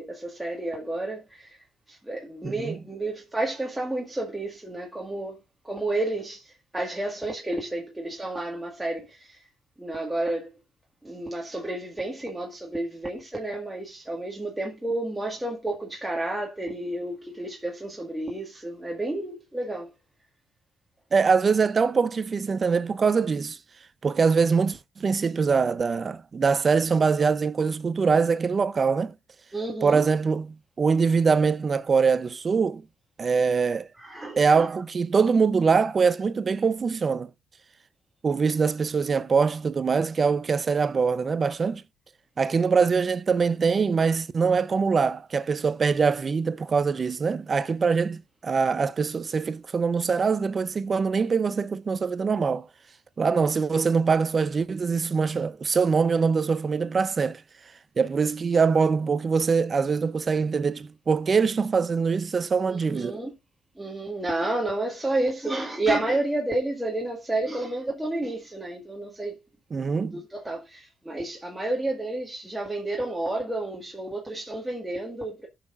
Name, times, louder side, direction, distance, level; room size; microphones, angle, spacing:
voice 1, 0.0-1.6 1.9-5.4 5.6-9.4 9.8-10.6 11.0-19.9 29.5-30.0 34.0-34.6 62.6-63.3 63.8-69.4 69.9-75.5, right 2 dB, 10° right, 1.8 m, -31 dB
voice 2, 2.4-2.8 21.1-23.6 24.0-29.1 29.8-32.9 33.2-33.9 34.4-37.3 38.2-41.8 42.4-52.7 53.2-57.4 58.0-63.2 69.7-70.2, right 5 dB, 40° right, 0.7 m, -23 dB
17.5 x 5.9 x 2.5 m
cardioid pair, 90°, 0 cm